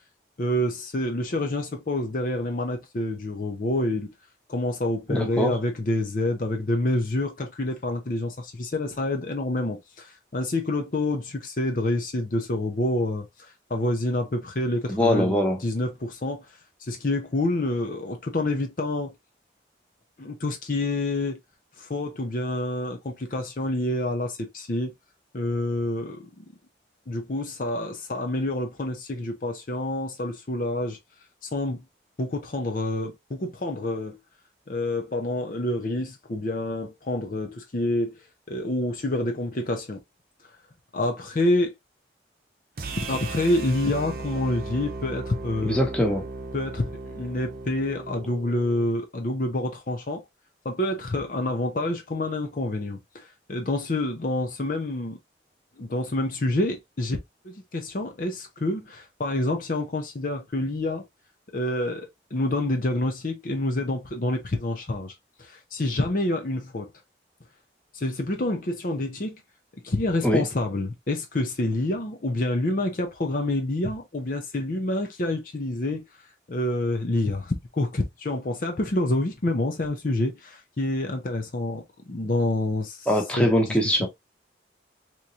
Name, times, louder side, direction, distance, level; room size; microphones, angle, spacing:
voice 1, 0.4-4.1 4.5-13.2 13.7-16.5 16.8-19.1 20.2-21.4 21.8-24.9 25.3-26.4 27.1-31.0 31.4-31.8 32.2-34.2 34.7-38.1 38.5-40.0 40.9-41.7 42.9-45.8 46.5-50.2 50.6-55.2 55.8-57.2 57.4-61.0 61.5-66.9 67.9-69.4 69.8-76.0 76.5-83.1 83.4-84.1, left 1 dB, 50° left, 0.6 m, -27 dB
voice 2, 5.1-5.6 14.9-15.6 45.6-46.3 70.2-70.4 83.1-84.1, equal, 5° left, 0.9 m, -22 dB
sound 1, 42.8-48.9, right 3 dB, 55° right, 0.7 m, -36 dB
3.6 x 3.0 x 2.7 m
head